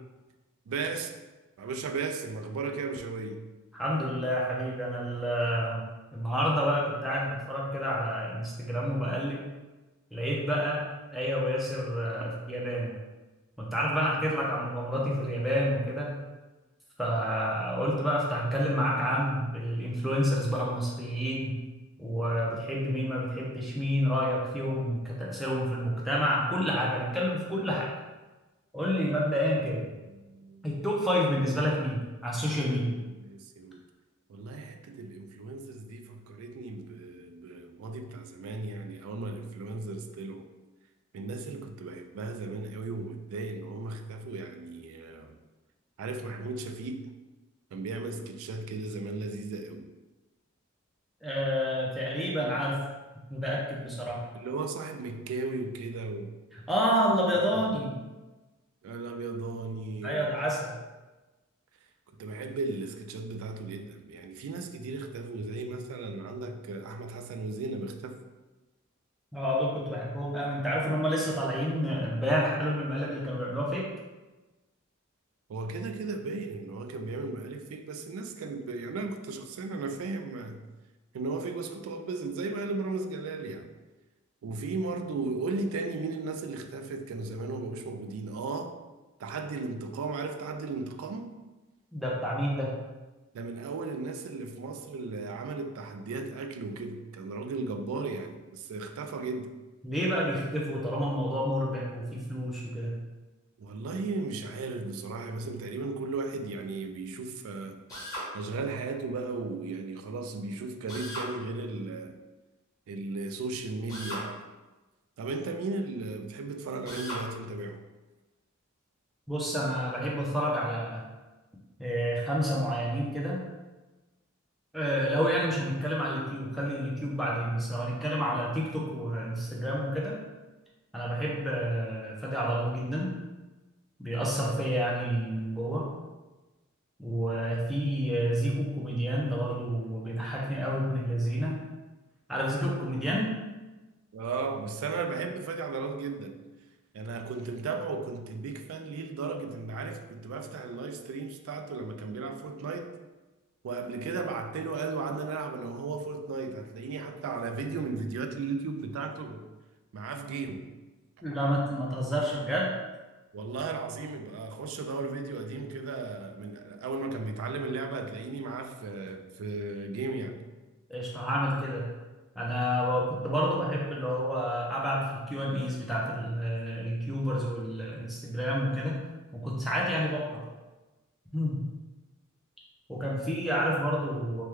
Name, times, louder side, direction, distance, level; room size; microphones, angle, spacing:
voice 1, 0.7-1.1 1.6-3.4 30.0-30.7 32.6-33.8 34.3-40.5 41.1-45.4 46.0-47.1 47.7-49.9 54.3-56.3 58.8-60.3 62.2-68.2 75.5-80.6 81.1-83.7 84.4-88.8 89.2-91.3 93.3-99.5 103.6-107.8 108.3-112.2 112.9-114.4 115.2-117.8 144.1-146.4 146.9-153.0 153.6-159.5 159.9-160.7 163.3-170.4, right 3 dB, 70° right, 0.3 m, -36 dB
voice 2, 3.7-5.8 6.1-9.5 10.1-13.0 13.6-16.2 17.0-21.5 22.0-27.9 28.7-29.8 30.6-32.9 51.2-52.8 53.3-54.2 56.7-58.0 60.0-60.8 69.3-73.9 91.9-92.8 99.8-102.9 119.3-121.1 121.8-123.4 124.7-130.2 130.9-133.1 134.0-135.9 137.0-141.6 142.3-143.3 161.2-162.7 170.9-171.9 172.4-179.0 179.3-180.4 181.3-181.6 182.9-184.4, equal, ahead, 0.4 m, -29 dB
Drill, 107.9-108.3 110.9-111.3 113.9-114.3 116.8-117.2, equal, 15° left, 0.9 m, -37 dB
3.4 x 2.1 x 3.0 m
head